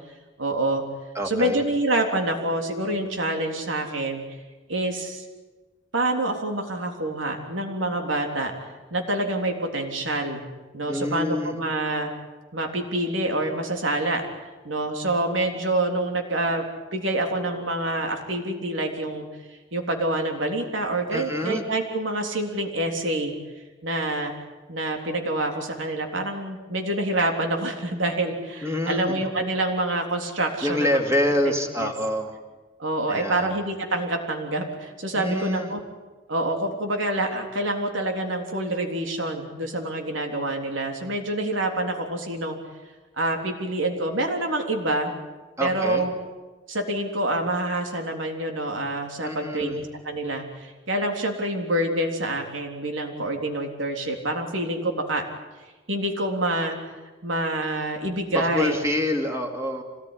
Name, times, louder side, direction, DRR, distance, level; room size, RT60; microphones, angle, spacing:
voice 1, 0.4-0.8 1.3-4.2 4.7-5.2 5.9-8.5 8.9-10.4 10.7-12.1 12.5-14.3 14.6-16.6 16.9-19.3 19.7-23.3 23.8-24.3 24.7-31.9 32.8-35.8 36.3-42.6 43.2-45.1 45.6-46.1 46.7-55.3 55.9-56.8 57.2-58.8, right 1 dB, 80° right, 3 dB, 3.6 m, -27 dB
voice 2, 1.1-1.6 10.9-11.6 21.1-21.6 28.6-29.2 30.6-32.4 33.1-33.6 35.1-35.7 45.6-46.1 49.2-49.8 58.3-59.8, left 1 dB, 15° right, 2 dB, 2.6 m, -26 dB
25.5 x 19.0 x 10.0 m, 1.3 s
head